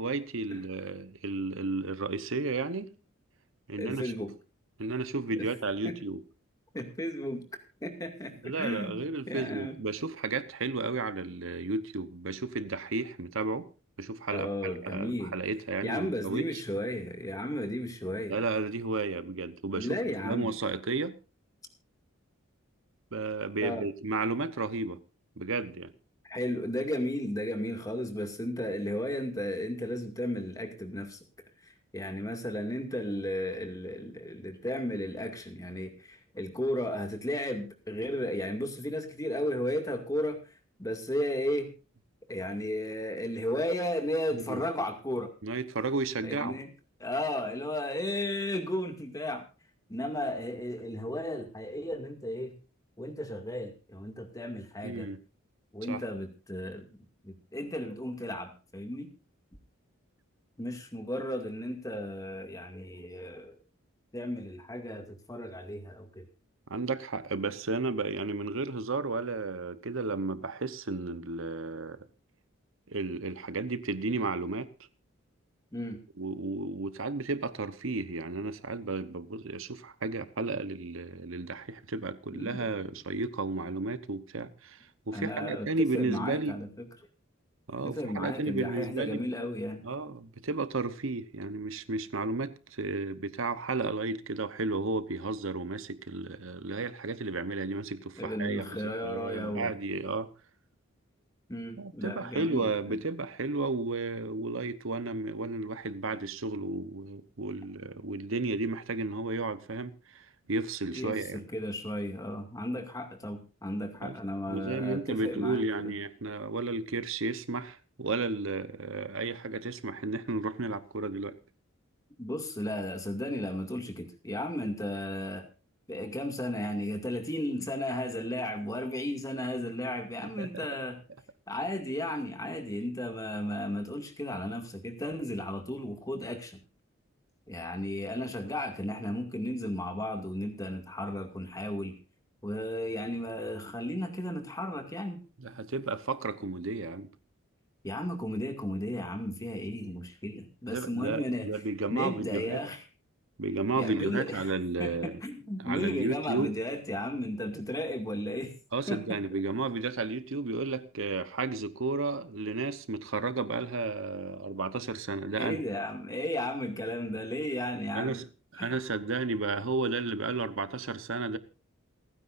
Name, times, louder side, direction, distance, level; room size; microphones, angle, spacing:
voice 1, 0.0-2.9 3.7-4.1 4.8-6.2 8.4-13.7 14.0-16.6 18.3-21.2 23.1-25.0 25.4-25.9 44.3-44.6 45.4-46.6 54.8-55.2 55.9-56.0 66.7-72.1 72.9-74.7 76.2-86.6 87.7-89.2 89.8-100.3 101.8-111.4 114.0-114.2 114.5-121.4 130.2-130.7 145.4-147.1 150.7-152.6 153.4-155.2 155.6-156.6 158.7-165.6 167.9-168.2 168.5-171.4, right 3 dB, 70° right, 1.0 m, -33 dB
voice 2, 3.8-4.3 5.4-5.5 5.8-5.9 6.7-7.4 7.8-9.0 9.3-9.8 14.3-15.3 15.8-18.4 19.7-20.5 23.6-23.8 26.2-31.2 31.6-40.4 40.8-41.7 42.3-45.3 46.2-46.7 47.0-49.4 49.9-52.5 53.0-55.1 55.7-56.9 57.2-59.1 60.6-63.6 64.1-66.3 75.7-76.0 82.3-82.8 85.1-86.9 87.8-89.8 98.2-99.7 101.5-102.7 110.9-115.9 122.2-125.4 125.9-131.0 131.5-136.6 137.5-141.9 142.4-145.2 147.8-151.5 151.9-152.8 153.8-154.5 154.8-158.5 158.9-159.2 165.3-168.2 168.6-168.7, left 1 dB, 15° left, 2.2 m, -34 dB
28.5 x 9.7 x 2.6 m
head